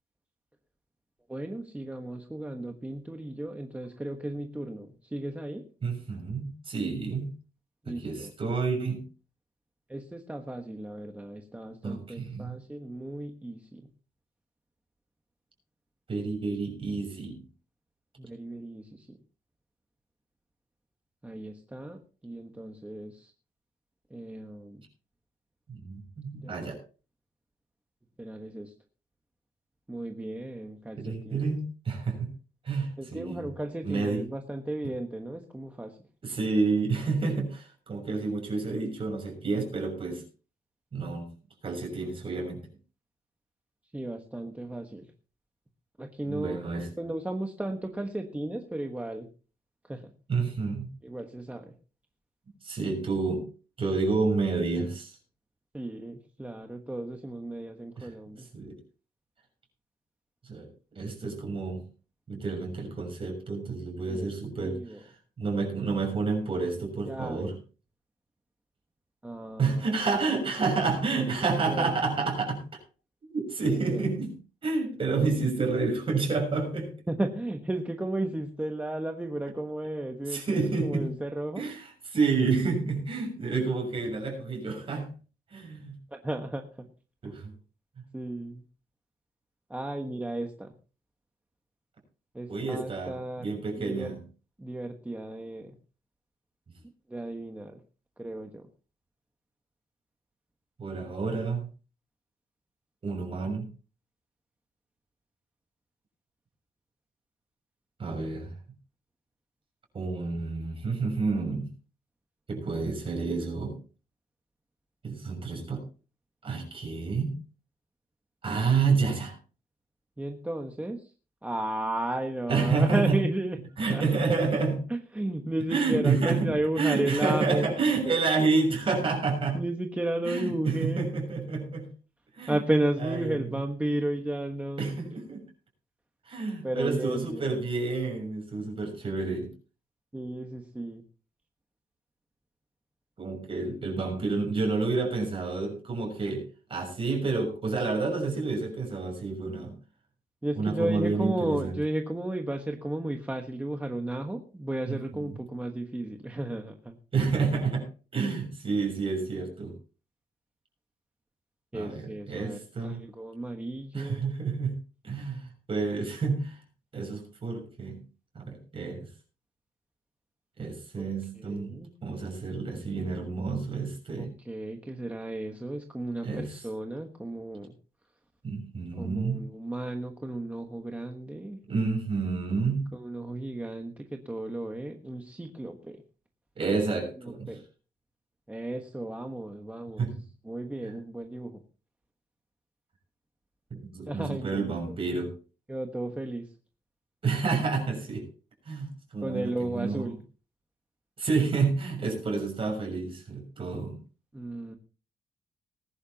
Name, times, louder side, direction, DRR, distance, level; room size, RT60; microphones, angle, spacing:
voice 1, 1.3-5.7 7.8-8.3 9.9-13.8 18.2-19.2 21.2-23.3 24.1-24.8 26.4-26.7 28.2-28.7 29.9-31.4 33.0-36.0 43.9-45.1 46.0-46.7 47.0-49.3 49.8-50.1 51.0-51.7 55.7-58.4 64.1-64.3 64.6-65.0 67.1-67.6 69.2-69.8 71.4-71.9 73.6-74.0 77.1-81.7 86.1-86.9 87.2-87.4 88.1-88.6 89.7-90.7 92.3-94.1 94.6-95.7 97.1-97.8 98.2-98.7 120.2-121.1 121.4-123.6 123.9-124.0 124.9-127.7 129.5-131.1 132.5-135.0 136.6-137.5 140.1-141.0 150.4-156.9 161.7-164.3 171.0-171.1 171.3-171.9 174.2-177.7 179.0-181.6 182.9-186.0 187.2-187.6 188.5-190.1 190.4-191.6 194.0-195.0 195.7-196.5 199.2-200.2 204.3-204.8, right 1 dB, 10° right, 3 dB, 1.3 m, -34 dB
voice 2, 5.8-7.3 7.8-9.0 11.8-12.6 16.1-17.4 25.7-26.8 31.0-32.3 32.6-33.4 33.8-34.2 36.2-40.2 40.9-41.2 41.6-42.6 46.2-46.9 50.3-50.9 52.6-53.5 53.8-55.1 58.0-58.1 58.5-58.8 60.4-60.7 60.9-61.9 62.3-67.5 69.6-72.6 73.3-76.9 80.3-81.1 81.5-85.1 85.5-86.0 87.2-87.5 92.5-94.2 100.8-101.7 103.0-103.7 108.0-108.5 109.9-111.7 112.5-113.8 115.0-115.8 116.4-117.4 118.4-119.3 122.5-123.2 123.8-124.8 125.7-129.6 130.2-131.9 132.4-132.6 133.0-133.4 134.8-135.4 136.3-139.5 143.2-149.8 150.6-151.7 154.9-155.3 157.1-157.8 158.1-159.7 161.7-163.0 163.9-164.8 165.0-166.6 166.9-168.0 168.3-169.1 170.6-174.3 176.2-176.5 178.4-179.4 181.7-182.9 186.6-187.5 190.0-190.1 190.8-190.9 193.7-195.3 197.2-198.3 198.6-200.1 201.2-204.0, right 4 dB, 35° right, 3 dB, 6.5 m, -29 dB
20.0 x 11.0 x 2.9 m, 0.36 s
cardioid pair, 140°, 15 cm